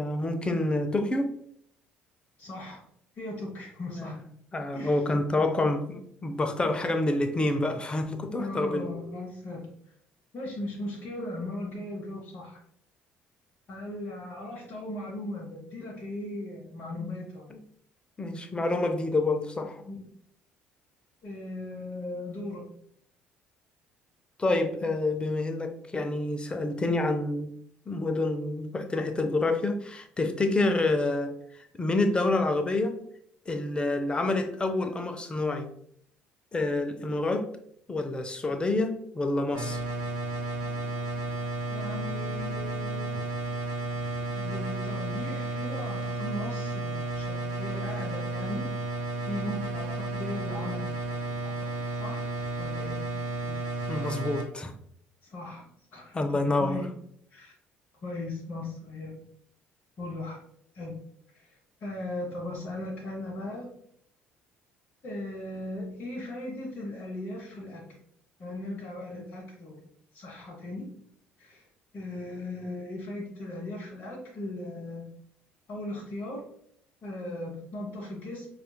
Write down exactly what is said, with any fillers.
ممكن طوكيو. صح، هي طوكيو صح. آه، هو كان توقع بختار حاجة من الاتنين بقى فكنت محتار بينهم. اه بس ماشي، مش مشكلة، المرة الجاية تجاوب صح. أنا اللي عرفت أهو معلومة، بديلك إيه معلومات أهو. ماشي، معلومة جديدة برضه صح. آه، دورة. طيب آه، بما إنك يعني سألتني عن مدن، رحت ناحية الجغرافيا، تفتكر آه، من الدولة العربية اللي اللي عملت أول قمر صناعي، آه، الإمارات ولا السعودية ولا مصر؟ يعني للتوضيح كده أعتقد مصر، عشان هي الأقدم يعني. في ممكن أعتقد هي اللي عملت، أعتقد صح ولا إيه؟ مظبوط. صح. الله ينور. كويس. كويس، مصر هي أول واحدة. حلو. آه طب أسألك أنا بقى. آه إيه فايدة الألياف في الأكل؟ آه نرجع بقى للأكل والصحة تاني. آه إيه فايدة الألياف في الأكل؟ آه أول اختيار، آه بتنظف الجسم.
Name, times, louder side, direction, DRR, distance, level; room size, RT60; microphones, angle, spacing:
voice 1, 0.0-1.4 3.9-4.2 4.5-8.9 17.5-17.6 18.2-19.8 24.4-27.5 27.9-32.9 33.5-35.7 36.5-37.5 37.9-39.8 53.5-53.6 53.9-54.7 56.1-56.9, left 2 dB, 20° left, 7 dB, 0.5 m, -28 dB
voice 2, 2.4-2.8 3.2-4.2 4.7-5.0 8.4-9.7 10.3-12.6 13.7-17.5 19.9-20.0 21.2-22.7 41.7-43.2 44.3-48.7 49.2-51.7 52.0-52.3 52.6-53.1 55.2-56.9 57.3-57.5 58.0-59.3 60.0-60.4 60.7-61.0 61.3-61.5 61.8-63.7 65.0-67.8 68.4-69.8 70.1-70.9 71.4-71.7 71.9-75.1 75.7-76.4 77.0-78.5, left 1 dB, 45° left, -3 dB, 0.9 m, -38 dB
sound 1, 39.5-54.4, right 2 dB, 60° right, 0.9 m, -33 dB
5.6 x 2.5 x 2.2 m, 0.67 s
figure-of-eight pair, 50°, 5 cm